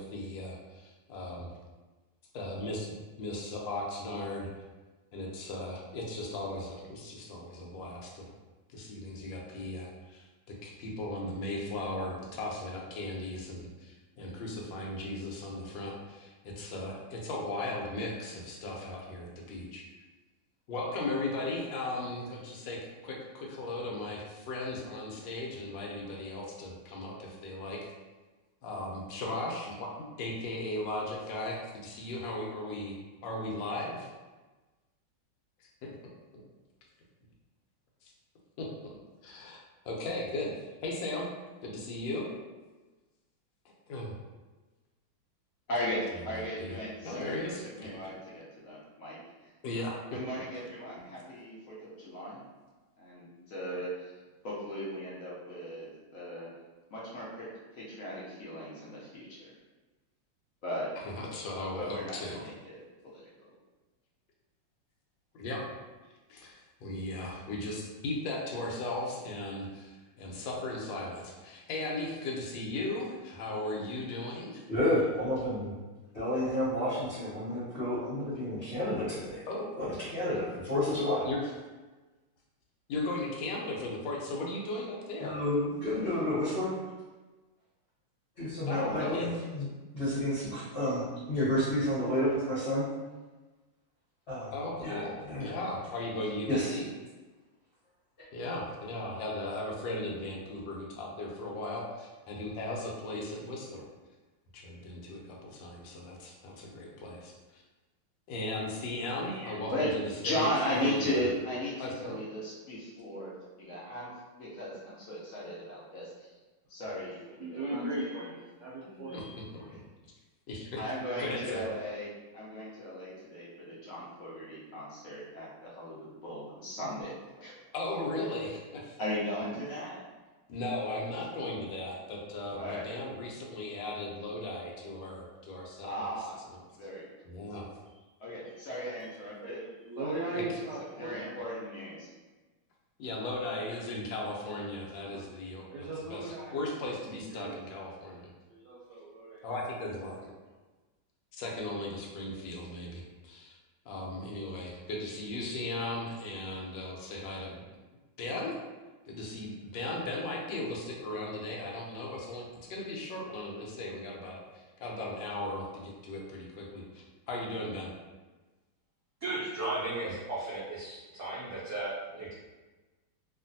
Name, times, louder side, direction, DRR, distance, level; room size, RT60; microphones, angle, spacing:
voice 1, 0.0-1.5 2.3-4.5 5.1-8.3 8.7-10.3 10.6-19.9 20.7-27.9 28.6-32.9 33.2-34.1 38.6-38.7 39.2-39.6 39.8-41.3 41.6-42.3 43.9-44.1 46.3-46.8 47.0-48.1 49.6-49.9 61.0-62.5 65.3-65.6 66.3-74.6 79.5-79.7 81.2-81.4 82.9-85.4 88.7-89.3 94.5-96.9 98.3-103.9 104.5-107.6 108.3-111.3 111.8-112.1 119.1-119.6 120.0-120.1 120.5-120.8 121.2-121.6 127.7-129.0 130.5-136.6 137.3-137.7 140.3-140.5 143.0-148.3 149.4-150.3 151.3-153.6 153.9-157.6 158.2-158.6 159.1-167.9, left 2 dB, 75° left, -2 dB, 1.3 m, -37 dB
voice 2, 45.7-47.3 47.8-49.2 50.1-52.4 53.0-54.1 54.4-56.5 56.9-57.5 57.7-59.5 60.6-60.9 61.8-63.2 109.3-109.9 110.2-113.3 113.6-116.3 116.7-117.8 120.8-122.1 122.3-127.5 129.0-130.0 132.6-132.8 135.8-136.4 136.8-137.1 138.2-139.6 140.0-140.2 141.0-142.1, equal, 90° left, -7 dB, 0.7 m, -37 dB
voice 3, 74.7-75.7 76.1-79.4 79.8-81.3 85.2-86.7 88.4-89.7 89.9-92.9 94.3-95.5 96.5-96.8, left 1 dB, 40° left, -13 dB, 1.2 m, -31 dB
voice 4, 117.4-119.7 137.9-138.0 138.2-138.6 138.9-141.5 143.4-143.8 145.1-145.2 145.7-146.7 147.3-147.6 148.5-150.0, right 2 dB, 70° right, -7 dB, 1.1 m, -39 dB
voice 5, 169.2-172.3, right 2 dB, 85° right, -9 dB, 0.6 m, -35 dB
3.0 x 2.5 x 2.6 m, 1.2 s
omnidirectional pair, 2.2 m